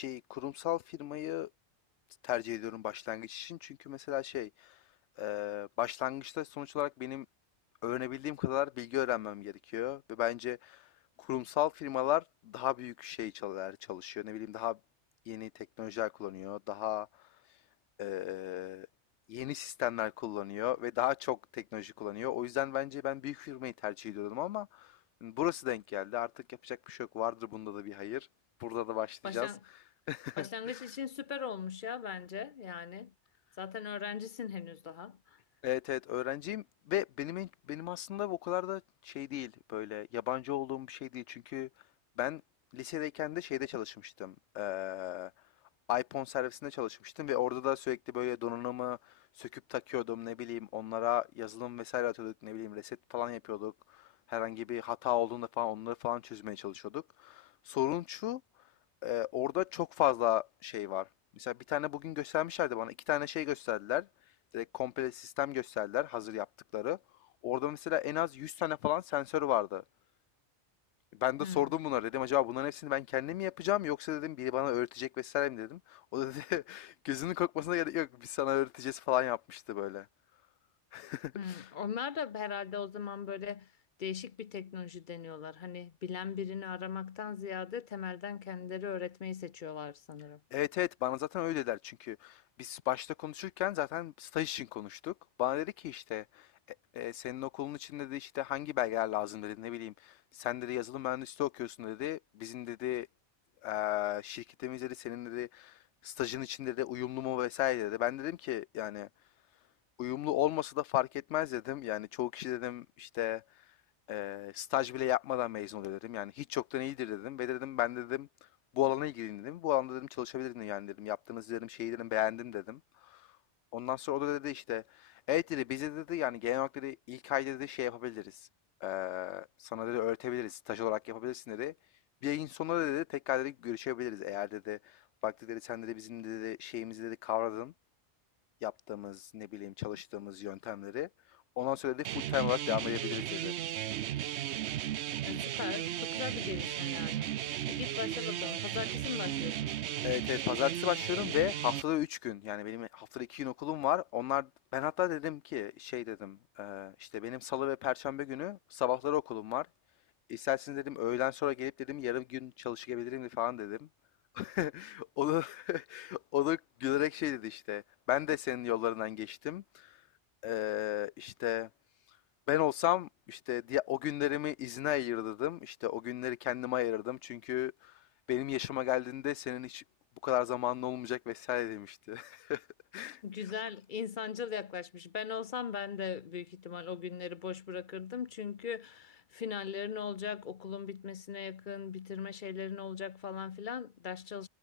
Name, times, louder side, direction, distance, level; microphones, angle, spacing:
voice 1, 0.0-1.5 2.2-4.8 5.2-7.3 7.8-10.9 11.2-14.8 15.3-17.6 18.0-18.9 19.3-26.3 26.6-28.3 28.6-29.5 30.1-30.9 35.6-41.7 42.2-42.4 42.7-45.3 45.9-58.4 59.0-61.1 61.4-66.5 66.7-67.0 67.4-69.8 71.2-80.1 80.9-81.7 90.5-96.5 96.9-103.1 103.6-109.1 110.0-113.7 114.1-118.5 118.7-123.3 123.7-128.5 128.8-131.7 132.2-137.7 138.6-143.5 150.0-159.7 160.3-163.9 164.3-170.0 170.4-171.7 172.1-172.2 172.5-179.8 180.2-182.7 182.9-183.5, left 14 dB, 80° left, 0.9 m, -35 dB
voice 2, 29.2-29.6 30.4-33.1 33.6-35.4 71.4-71.7 81.3-83.7 84.0-90.4 139.9-140.0 145.2-147.3 147.7-149.7 183.2-194.5, left 8 dB, 50° left, 0.8 m, -39 dB
sound 1, 142.0-151.8, right 12 dB, 75° right, 0.9 m, -35 dB
omnidirectional pair, 1.2 m